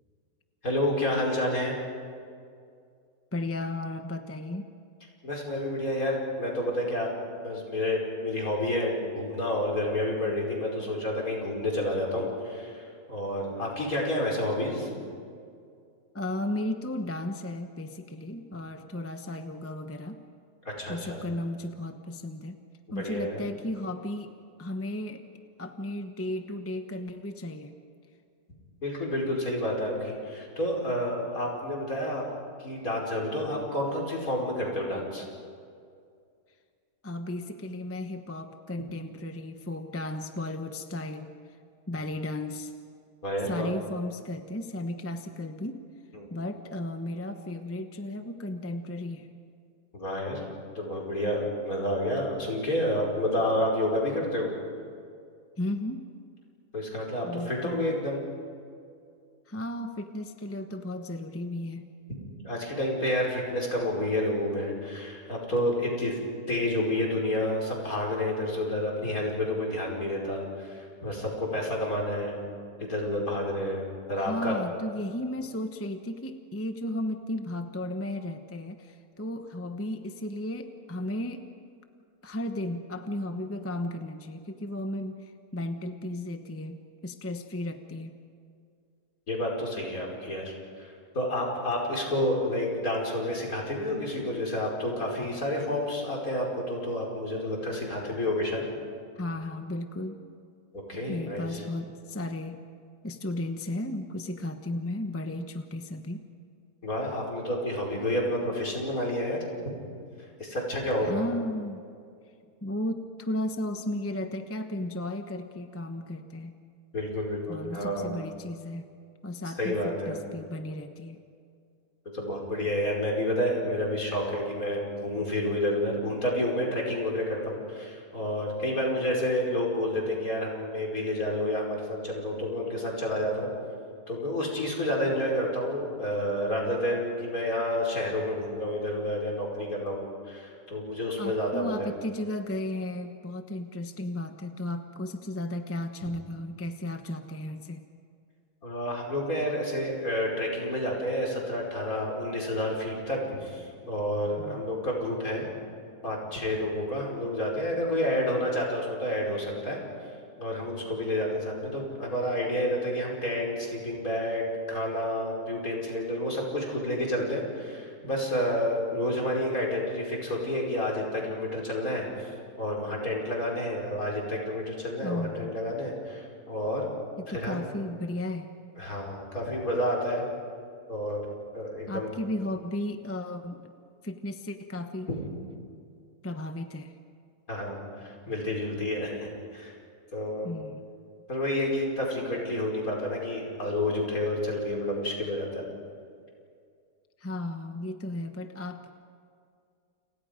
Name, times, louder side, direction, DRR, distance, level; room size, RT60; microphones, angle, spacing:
voice 1, 0.6-1.8 5.2-7.1 7.4-14.9 20.7-21.2 22.9-23.4 28.8-32.2 32.6-35.2 43.2-43.7 46.1-46.3 49.9-50.5 50.8-54.5 56.7-58.2 62.4-66.2 66.5-72.4 72.8-74.5 89.3-98.7 100.9-101.6 106.8-109.4 109.7-109.8 110.4-111.2 116.9-118.1 119.6-120.2 122.1-133.5 134.1-141.9 148.6-155.5 156.0-159.8 160.4-172.3 172.6-176.9 177.3-177.6 178.8-180.3 180.9-181.2 181.5-182.2 185.1-185.2 187.5-189.8 190.1-190.5 191.3-195.6, left 1 dB, 65° left, -2 dB, 5.6 m, -29 dB
voice 2, 3.3-4.7 16.1-20.2 20.9-22.6 22.9-24.3 24.6-25.2 25.6-27.8 37.0-41.3 41.9-42.7 43.4-45.8 46.3-49.3 55.6-56.0 57.2-57.9 59.5-61.9 74.2-81.4 82.2-88.2 99.2-100.2 101.1-102.6 103.0-106.2 111.0-111.9 112.6-116.6 117.5-118.8 119.2-121.2 141.2-147.8 154.4-154.6 175.0-175.5 177.2-178.5 181.9-183.6 184.0-185.1 186.2-186.9 190.4-190.8 197.2-198.9, left 1 dB, 10° left, 6 dB, 0.9 m, -34 dB
29.5 x 29.5 x 5.2 m, 2.3 s
omnidirectional pair, 1.6 m